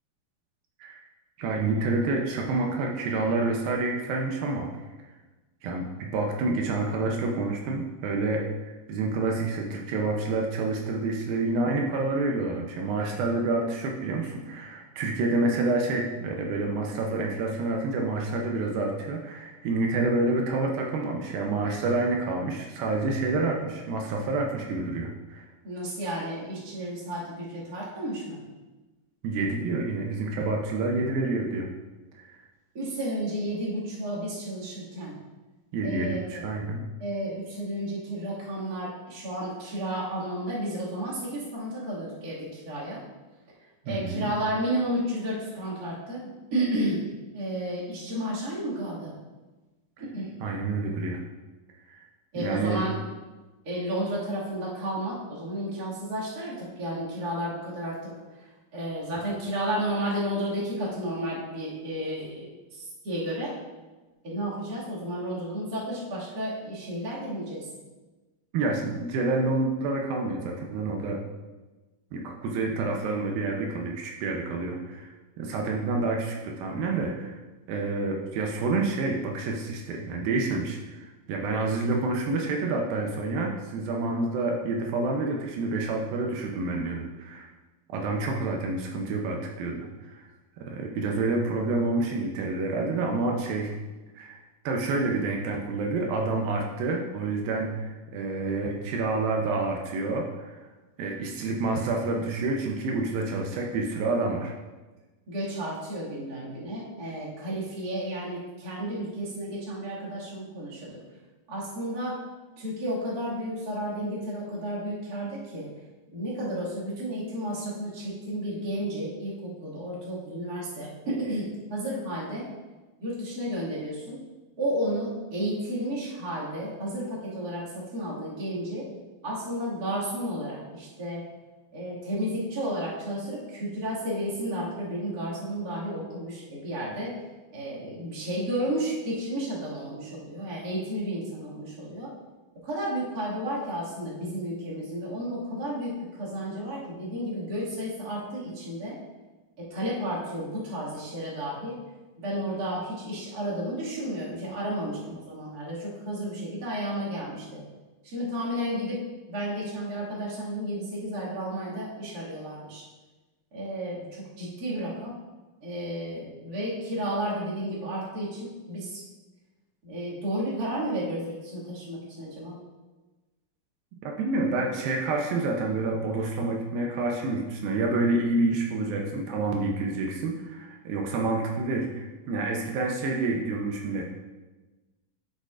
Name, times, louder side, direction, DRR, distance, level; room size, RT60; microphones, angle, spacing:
voice 1, 1.4-4.7 5.6-25.5 29.2-31.7 32.1-32.2 35.7-36.8 43.9-44.3 50.4-51.2 52.4-52.8 68.5-71.2 72.1-77.4 77.7-87.5 87.9-90.2 90.6-93.8 94.2-94.4 94.7-100.5 101.0-104.5 174.0-184.0, right 3 dB, 80° right, 1 dB, 2.5 m, -28 dB
voice 2, 25.6-28.4 32.7-35.2 35.8-36.5 37.0-43.0 43.9-47.0 47.3-49.1 50.0-50.3 52.3-53.0 53.6-58.1 58.4-63.6 64.2-67.7 105.3-111.0 111.5-112.2 112.6-115.7 116.1-122.5 123.0-124.2 124.6-128.9 129.2-131.2 131.7-137.1 137.5-142.1 142.6-149.0 149.6-151.8 152.2-157.6 158.0-159.0 159.3-162.8 163.5-165.2 165.6-169.0 169.8-172.6, right 1 dB, 30° right, -7 dB, 2.0 m, -32 dB
11.5 x 6.5 x 2.5 m, 1.2 s
omnidirectional pair, 4.2 m